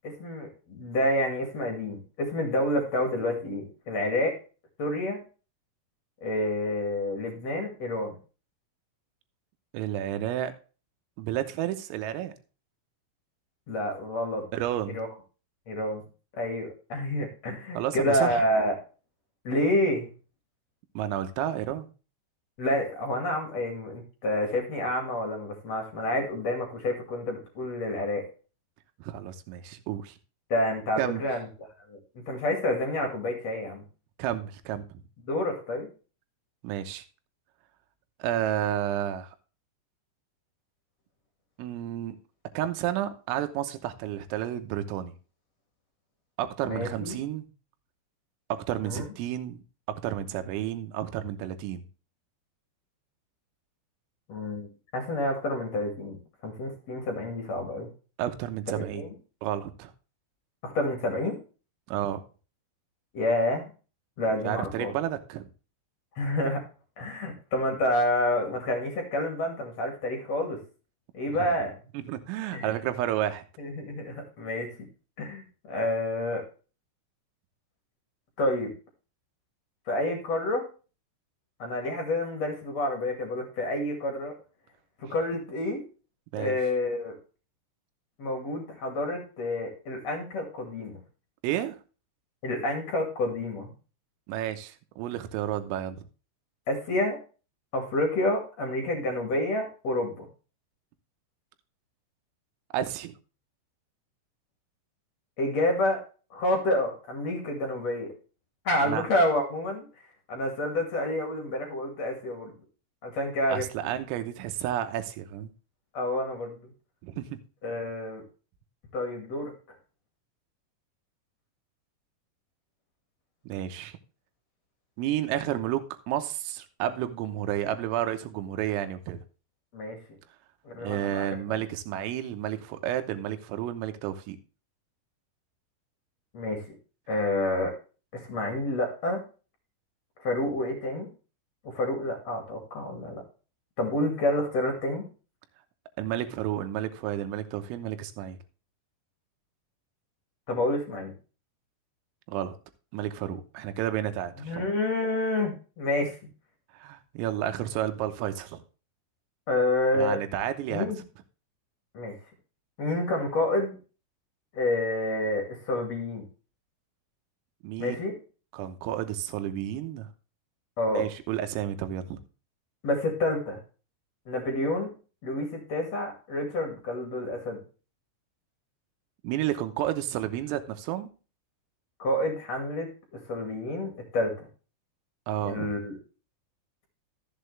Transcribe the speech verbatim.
اسم ده يعني اسم قديم. اسم الدولة بتاعه دلوقتي ايه؟ العراق، سوريا، آه، لبنان، ايران. العراق. بلاد فارس العراق. لا غلط، إيران. ايران. ايران، ايوه ايوه. خلاص كده. أنا صح. ليه؟ ما أنا قلتها إيران. لا هو انا عم... يعني انت شايفني اعمى ولا ما بسمعش؟ ما انا قاعد قدامك وشايفك وانت بتقول العراق. خلاص ماشي قول. ده انت على كمل. فكرة انت, انت مش عايز تعزمني على كوباية شاي يا عم. كمل كمل. دورك طيب. ماشي. آه... مم... كم سنة قعدت مصر تحت الاحتلال البريطاني؟ أكتر من ماشي. خمسين، أكتر من مم. ستين، أكتر من سبعين، أكتر من تلاتين؟ مم. حاسس ان هي اكتر من تلاتين. خمسين، ستين، سبعين دي صعبة اوي. أكتر من سبعين. سبعين. غلط. اكتر من سبعين. اه. ياه. لا مش دي عارف تاريخ معرفهاش. بلدك. طب ما انت ما تخلينيش اتكلم بقى، انت مش عارف تاريخ خالص. ايه بقى؟ على فكرة فرق واحد. ماشي. آه... طيب، في اي قارة، انا ليه حاسس ان أنا مدرس لغة عربية كده بقولك في اي قارة، في قارة ايه ماشي. آه... موجود حضارة آه... الانكا القديمة؟ ايه؟ الانكا القديمة. ماشي قول الاختيارات بقى يلا. اسيا، افريقيا، امريكا الجنوبية، اوروبا. آسيا. إجابة خاطئة، أمريكا الجنوبية. على أنا فكرة وعموما أنا السؤال ده اتسأل أول إمبارح وقلت آسيا برضه، عشان كده أصل عرفت. أنكا دي تحسها آسيا فاهم. أو أنا برضه. آه... طيب دورك. ماشي. مين آخر ملوك مصر قبل الجمهورية، قبل بقى رئيس الجمهورية يعني وكده؟ ماشي، غالبا هبقى آه، عارفها. الملك إسماعيل، الملك فؤاد، الملك فاروق، الملك توفيق؟ ماشي. آه... إسماعيل لأ. فاروق وإيه تاني؟ وفاروق لأ أتوقع ولا لأ؟ طب قول كده الاختيارات تاني. الملك فاروق، الملك فؤاد، الملك توفيق، الملك إسماعيل؟ طب أقول إسماعيل. غلط، الملك فاروق. احنا كده بقينا تعادل. مم، ماشي. يلا آخر سؤال بقى الفيصل. يا آه... هنتعادل يا هكسب. مين ماشي مين كان قائد آه الصليبيين؟ ماشي. مين كان قائد الصليبيين؟ اه، ماشي قول أسامي طب يلا. بس التالتة: نابليون، لويس التاسع، ريتشارد كالدو الأسد. مين اللي كان قائد الصليبيين ذات نفسهم؟ قائد حملة الصليبيين التالتة. اه. ال...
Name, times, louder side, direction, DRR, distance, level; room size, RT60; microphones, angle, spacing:
voice 1, 0.0-4.4 4.8-5.2 6.2-8.1 13.7-14.4 14.9-15.1 15.7-16.0 16.4-18.7 19.4-20.1 22.6-28.3 30.5-31.5 31.9-32.0 32.3-33.8 35.3-35.9 46.6-47.2 48.8-49.1 54.3-54.7 54.9-56.2 56.4-57.9 58.7-59.1 60.6-61.4 63.1-63.7 64.2-64.9 66.2-66.6 67.0-70.6 71.1-71.7 72.5-72.7 73.6-74.9 75.2-76.4 78.4-78.7 79.9-80.7 81.6-84.3 85.1-85.8 86.4-87.1 88.2-91.0 92.4-93.7 96.7-97.2 97.7-100.3 105.4-106.0 106.3-108.1 108.6-109.8 110.3-112.5 113.0-113.7 115.9-116.7 117.6-118.2 118.9-119.5 129.7-130.0 130.6-131.6 136.3-136.6 137.1-137.7 138.1-139.2 140.2-141.1 141.6-143.2 143.8-145.0 150.5-151.1 154.4-156.2 159.5-160.2 160.7-161.0 161.9-162.1 162.8-163.8 164.5-166.3 167.8-168.2 170.8-171.1 172.8-173.6 174.3-174.9 175.2-177.6 182.0-184.5 185.4-186.0, left 1 dB, 45° left, 4 dB, 2.5 m, -29 dB
voice 2, 9.7-10.5 11.2-12.3 14.5-15.0 17.8-18.4 21.0-21.9 29.0-30.2 31.0-31.3 34.2-35.0 36.6-37.1 38.2-39.4 41.6-42.2 42.6-45.1 46.4-47.5 48.5-49.6 49.9-51.8 58.2-59.0 59.4-59.9 61.9-62.2 64.4-65.5 71.4-71.6 71.9-73.5 85.1-85.2 86.3-86.6 91.4-91.8 94.3-96.0 102.7-103.2 108.8-109.1 113.5-115.5 117.0-117.4 123.5-124.0 125.0-129.2 130.8-134.4 146.0-148.4 152.3-152.6 152.9-154.7 156.7-158.6 159.9-160.9 167.6-168.0 168.5-170.1 171.0-172.2 179.2-181.1 185.3-185.7, right 12 dB, 85° right, 8 dB, 3.7 m, -31 dB
13.5 x 7.5 x 3.3 m, 0.34 s
omnidirectional pair, 5.9 m